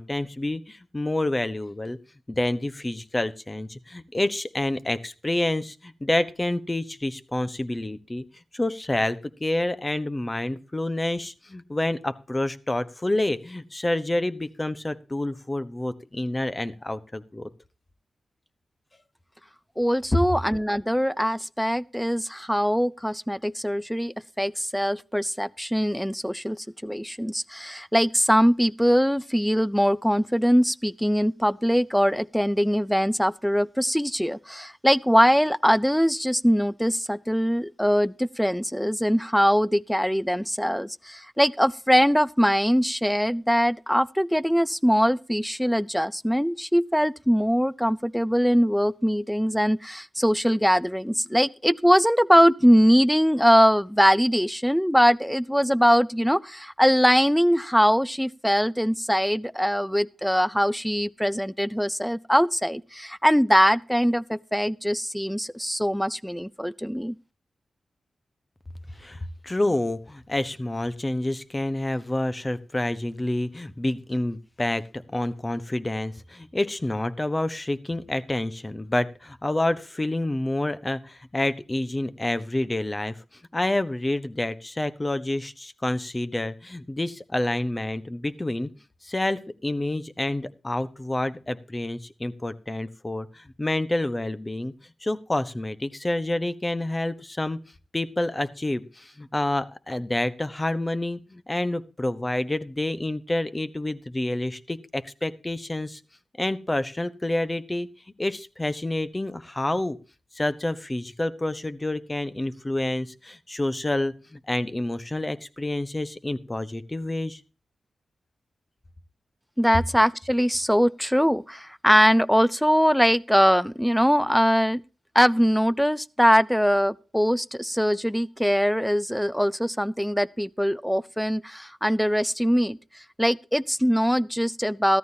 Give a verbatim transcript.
sometimes be more valuable than the physical change. It's an experience that can teach responsibility. So, self care and mindfulness, when approached thoughtfully, surgery becomes a tool for both inner and outer growth. Also, another aspect is how cosmetic surgery affects self perception in social situations. Like some people feel more confident speaking in public or attending events after a procedure. Like while others just notice subtle uh, differences in how they carry themselves. Like a friend of mine shared that after getting a small facial adjustment, she felt more comfortable in work meetings and social gatherings. Like it wasn't about needing a validation, but it was about, you know, aligning how she felt inside uh, with uh, how she presented herself outside. And that kind of effect just seems so much meaningful to me. True, a small changes can have a surprisingly big impact on confidence. It's not about seeking attention, but about feeling more uh, at ease in everyday life. I have read that psychologists consider this alignment between self image and outward appearance important for mental well being. So, cosmetic surgery can help some people achieve uh, that harmony, and provided they enter it with realistic expectations and personal clarity. It's fascinating how such a physical procedure can influence social and emotional experiences in positive ways. That's actually so true. And also, like, uh, you know, uh, I've noticed that uh, post surgery care is uh, also something that people often underestimate. Like, it's not just about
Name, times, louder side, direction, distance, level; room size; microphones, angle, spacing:
voice 1, 0.0-2.0 2.3-8.2 8.5-17.5 20.1-20.2 69.0-83.2 83.5-88.7 89.0-94.7 95.0-97.6 97.9-106.0 106.4-107.9 108.2-110.0 110.3-117.4, left 1 dB, 25° left, 1.0 m, -28 dB
voice 2, 19.8-67.2 119.6-124.8 125.1-135.0, equal, ahead, 0.5 m, -22 dB
14.5 x 13.5 x 2.8 m
cardioid pair, 55°, 0 cm